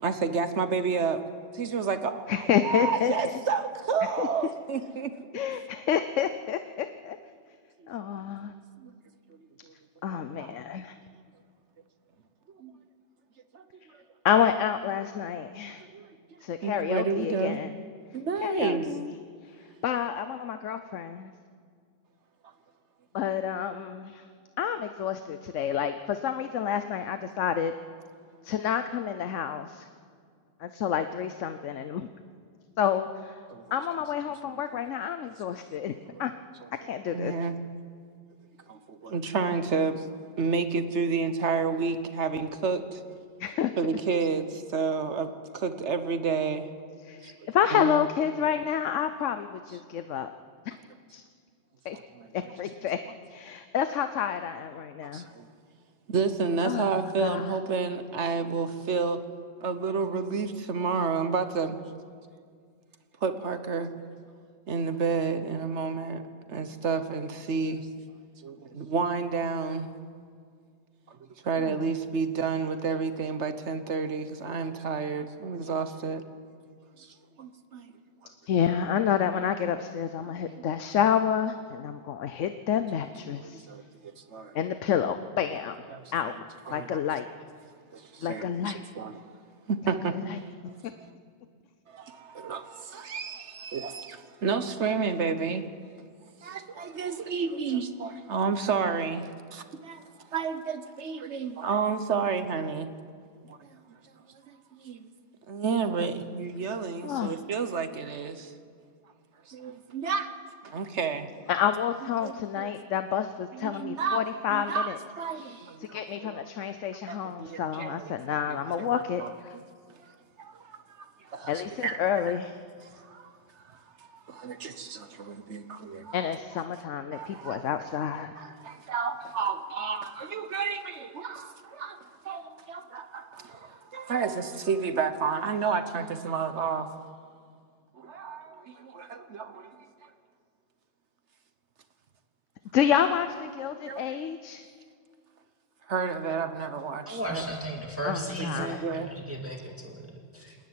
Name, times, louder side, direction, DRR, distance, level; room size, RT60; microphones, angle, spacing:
voice 1, 0.0-1.2 1.5-5.1 8.8-8.9 9.4-9.7 10.4-10.5 12.6-12.7 13.5-13.6 13.9-14.0 15.9-16.1 16.6-17.6 18.1-18.9 33.5-33.8 34.4-34.6 36.1-36.2 36.6-37.6 38.7-40.1 40.4-43.0 43.8-46.7 47.2-47.3 47.7-48.1 51.9-52.3 55.0-55.5 56.1-59.2 59.6-61.8 63.2-63.9 64.7-66.2 66.5-67.9 68.4-69.9 71.1-71.2 71.4-76.2 77.0-77.9 78.2-78.3 80.2-80.6 83.4-84.6 85.9-86.3 86.7-87.0 87.9-89.2 89.7-90.3 91.9-95.6 96.4-102.9 103.4-103.8 104.5-105.1 105.5-108.5 109.5-110.3 110.6-111.3 112.2-112.7 113.5-114.2 114.5-116.5 117.1-119.3 119.9-122.0 122.8-126.3 127.1-127.7 128.4-136.9 137.9-140.1 143.9-144.0 145.9-147.4 148.4-149.1, right 5 dB, 70° right, 10 dB, 1.3 m, -31 dB
voice 2, 2.3-3.1 4.2-4.3 5.3-7.2 7.9-8.5 10.0-11.0 14.2-15.8 16.4-17.7 18.4-19.1 19.8-21.3 23.1-24.2 24.6-27.7 28.4-29.9 30.6-32.1 32.8-33.4 33.7-36.3 36.8-37.3 43.4-43.7 47.1-50.3 50.7-50.8 51.1-51.2 51.8-52.0 52.3-53.0 53.3-55.3 56.6-57.5 71.6-72.0 78.5-83.7 84.5-85.8 86.1-86.3 86.7-87.3 88.2-88.8 90.2-90.4 107.0-107.3 111.5-115.0 115.9-119.2 121.5-122.6 126.1-128.3 142.7-144.6 148.0-148.8, left 9 dB, 85° left, 10 dB, 1.1 m, -29 dB
voice 3, 147.1-150.6, right 1 dB, 10° right, 0 dB, 2.2 m, -35 dB
27.5 x 10.0 x 9.5 m, 2.1 s
omnidirectional pair, 1.2 m